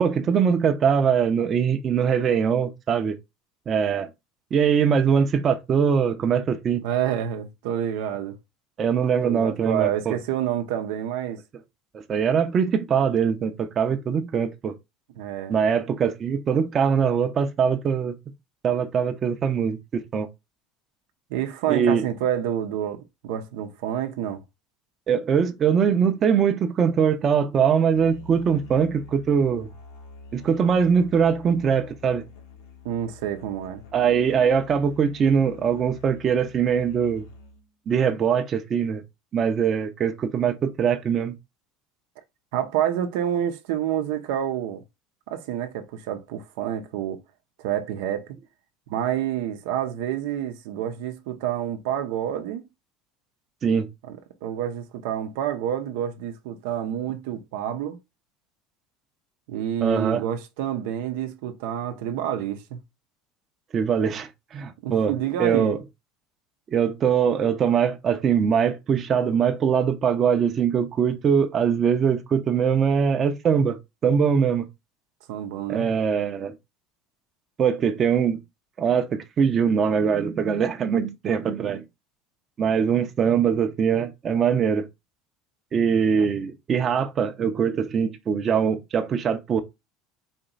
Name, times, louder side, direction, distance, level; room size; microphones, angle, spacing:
voice 1, 0.0-3.2 3.7-4.1 4.5-6.8 8.8-10.1 11.9-14.7 15.5-18.1 18.6-20.3 21.7-22.0 25.1-29.7 30.3-32.2 33.9-37.2 37.9-39.0 39.3-41.3 53.6-53.9 59.8-60.2 63.7-65.8 66.7-74.7 75.7-76.5 77.6-78.4 78.8-81.8 82.6-84.9 85.7-89.6, right 7 dB, 35° right, 0.7 m, -22 dB
voice 2, 6.8-8.4 9.2-11.4 15.2-15.6 21.3-24.4 32.8-33.8 42.5-44.8 45.3-47.2 47.6-48.4 48.9-52.6 54.1-58.0 59.5-62.8 64.8-65.8 75.3-75.9 86.1-86.3, right 10 dB, 85° right, 0.8 m, -28 dB
Musical instrument, 27.9-37.7, left 4 dB, 85° left, 1.5 m, -47 dB
4.4 x 2.9 x 3.9 m
supercardioid pair, 130°, 0 cm